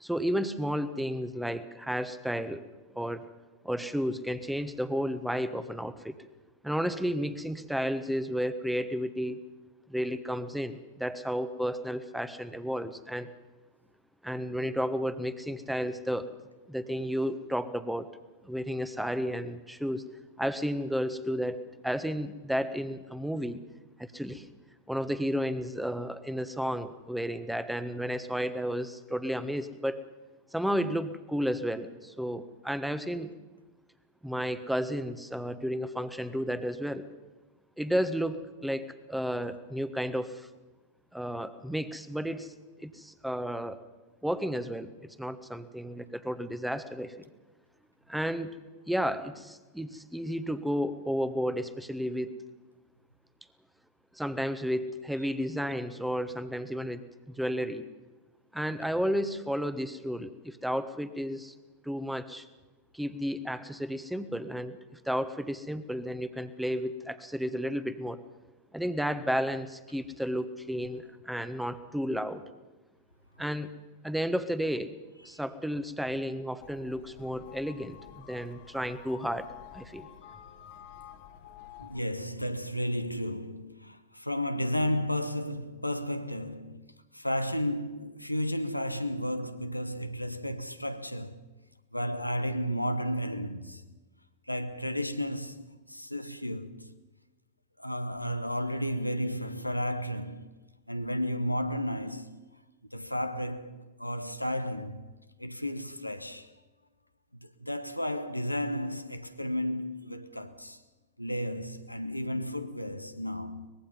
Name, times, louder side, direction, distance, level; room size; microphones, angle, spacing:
voice 1, 0.0-2.6 2.9-3.2 3.6-6.2 6.6-9.4 9.9-13.3 14.2-16.3 16.7-18.1 18.4-20.1 20.4-23.6 24.0-24.4 24.9-30.0 30.5-33.3 34.2-37.1 37.8-40.5 41.1-42.5 42.8-43.8 44.2-47.2 48.1-48.6 48.9-52.4 54.1-57.9 58.5-61.5 61.8-62.4 62.9-68.2 68.7-72.4 73.4-73.7 74.0-74.9 75.2-80.1, equal, ahead, 1.4 m, -32 dB
sound 1, 76.6-82.0, left 10 dB, 50° left, 1.8 m, -50 dB
voice 2, 81.8-86.8 87.1-91.4 91.9-93.8 94.5-96.9 97.8-100.5 100.9-102.4 102.9-105.1 105.4-106.5 107.3-110.8 111.2-113.7, equal, 90° left, 1.2 m, -33 dB
23.5 x 21.0 x 5.5 m
figure-of-eight pair, 90°, 0 cm